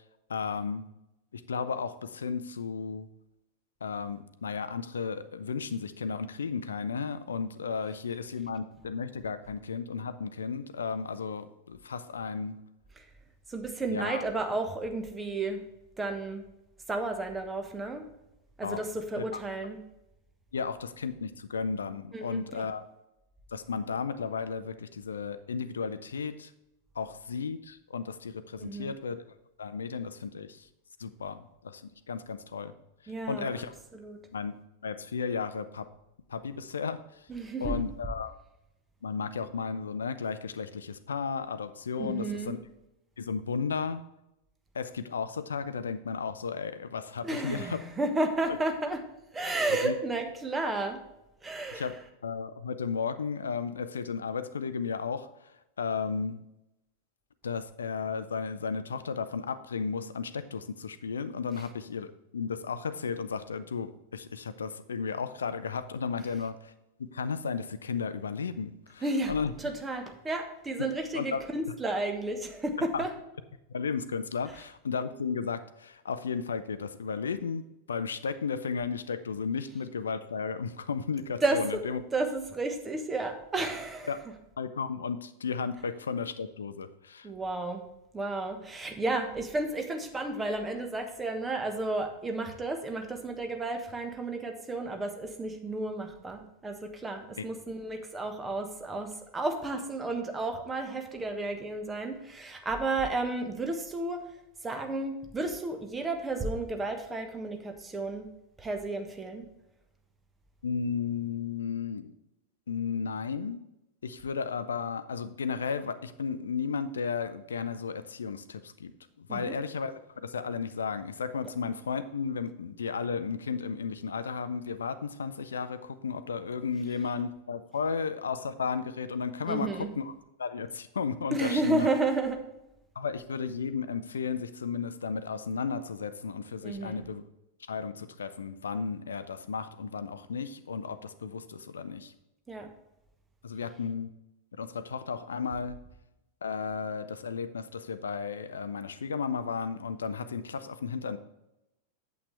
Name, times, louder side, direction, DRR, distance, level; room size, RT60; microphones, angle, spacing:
voice 1, 0.3-0.8 1.3-3.1 3.8-12.5 13.9-14.2 18.6-18.8 19.2-19.3 20.5-22.8 23.5-26.5 27.0-29.2 29.6-30.7 31.0-31.8 32.1-32.7 33.3-33.7 34.3-34.5 34.8-35.9 36.3-37.0 37.6-38.3 39.0-42.6 43.2-44.0 44.7-47.8 49.7-49.9 51.7-51.9 52.2-55.3 55.8-56.4 57.4-66.7 67.0-69.5 71.1-71.4 72.9-73.0 73.7-77.6 77.9-82.0 84.1-84.2 84.6-87.3 97.4-97.5 110.6-112.1 112.7-113.6 114.0-130.1 130.4-131.9 133.0-137.2 137.7-142.1 143.4-144.1 144.6-145.8 146.4-151.2, left 5 dB, 70° left, 13 dB, 0.6 m, -34 dB
voice 2, 13.5-15.6 16.0-16.4 16.9-18.1 18.6-19.8 22.1-22.7 28.6-28.9 33.1-33.6 33.9-34.2 37.3-37.8 42.0-42.5 47.2-49.0 49.3-51.0 51.4-51.9 69.0-69.3 69.6-73.1 81.4-84.1 87.2-87.8 88.1-104.3 104.6-108.3 108.6-109.5 119.3-119.5 129.5-129.9 131.3-132.4 136.6-137.0 142.5-142.7, right 2 dB, 15° right, 5 dB, 1.3 m, -32 dB
8.6 x 8.1 x 3.3 m, 0.89 s
figure-of-eight pair, 90°, 0 cm